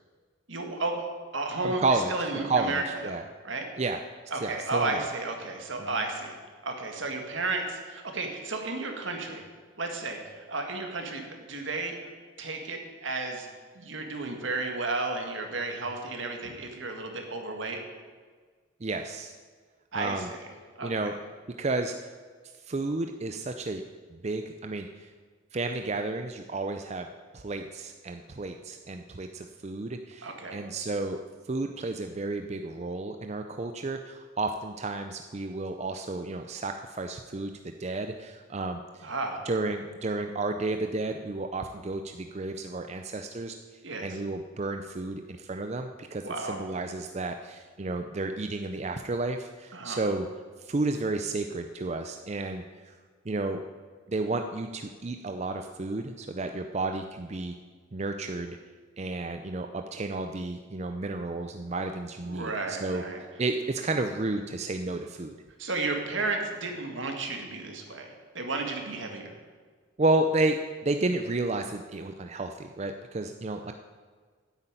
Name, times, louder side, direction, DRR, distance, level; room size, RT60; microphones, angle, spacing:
voice 1, 0.5-1.8 2.1-3.2 3.4-3.7 4.3-6.4 6.6-9.4 9.8-12.0 12.4-13.5 13.8-17.8 19.9-20.4 20.8-20.9 30.2-30.6 39.0-39.4 43.8-44.1 46.2-46.6 49.7-50.0 62.3-63.2 65.6-69.4, right 3 dB, 70° right, 3 dB, 2.0 m, -33 dB
voice 2, 1.6-3.2 3.8-4.0 4.3-5.1 5.8-6.0 18.8-19.3 19.9-20.3 20.8-21.1 21.6-22.1 22.7-23.8 24.1-25.1 25.5-27.1 27.3-31.2 31.5-39.1 39.5-43.5 44.0-50.3 50.6-52.9 53.3-53.6 54.1-57.6 57.9-58.6 59.0-63.0 63.4-65.3 70.0-73.7, right 2 dB, 35° right, 6 dB, 0.5 m, -32 dB
9.9 x 8.2 x 9.0 m, 1.6 s
head